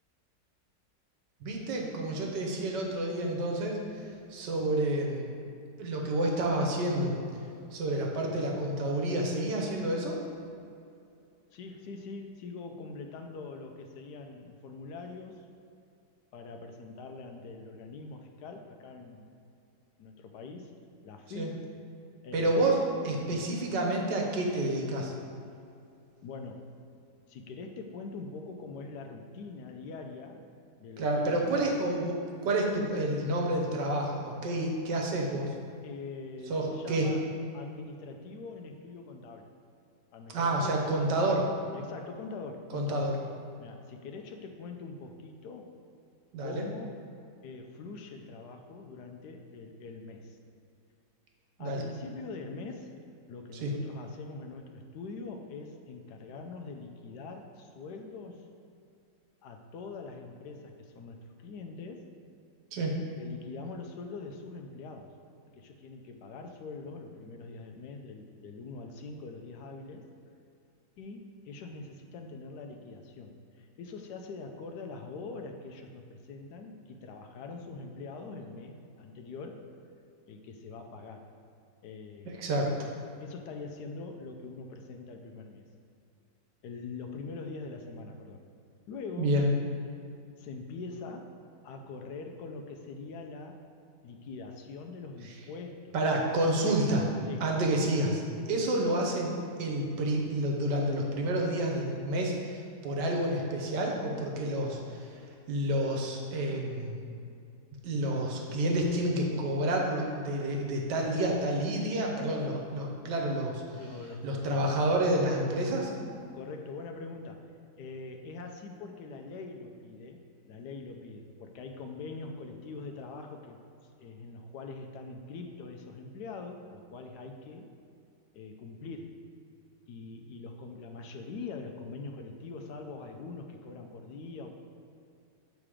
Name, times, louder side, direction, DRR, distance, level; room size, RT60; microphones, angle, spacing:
voice 1, 1.4-5.3 5.8-7.1 7.7-10.3 21.3-21.5 22.3-22.8 23.0-25.1 31.0-35.5 36.5-37.1 40.3-41.4 42.7-43.1 46.3-46.6 51.6-51.8 53.6-53.7 62.7-63.0 82.2-82.9 89.2-89.5 95.9-97.0 97.4-98.2 98.5-99.3 99.6-105.2 105.5-107.1 107.8-113.8 114.2-115.9, right 1 dB, 75° right, 0 dB, 1.6 m, -29 dB
voice 2, 11.5-15.5 16.3-19.3 20.0-20.7 21.0-21.6 22.2-22.8 23.3-23.5 26.2-26.7 27.3-30.4 30.8-31.8 35.8-37.2 37.5-39.5 40.1-41.4 41.7-43.1 43.6-45.7 46.4-47.0 47.4-50.4 51.6-52.9 53.3-58.5 59.4-62.1 63.1-65.2 65.5-70.1 71.0-79.7 80.3-81.3 81.8-82.3 83.2-85.7 86.6-88.4 88.9-89.4 90.4-91.3 91.6-93.6 94.0-95.9 96.6-96.8 97.3-97.5 113.8-114.7 116.3-117.5 117.8-123.6 124.0-127.7 128.3-129.1 129.9-134.5, left 4 dB, 75° left, 5 dB, 1.1 m, -43 dB
7.3 x 3.9 x 4.8 m, 2.5 s
omnidirectional pair, 1.9 m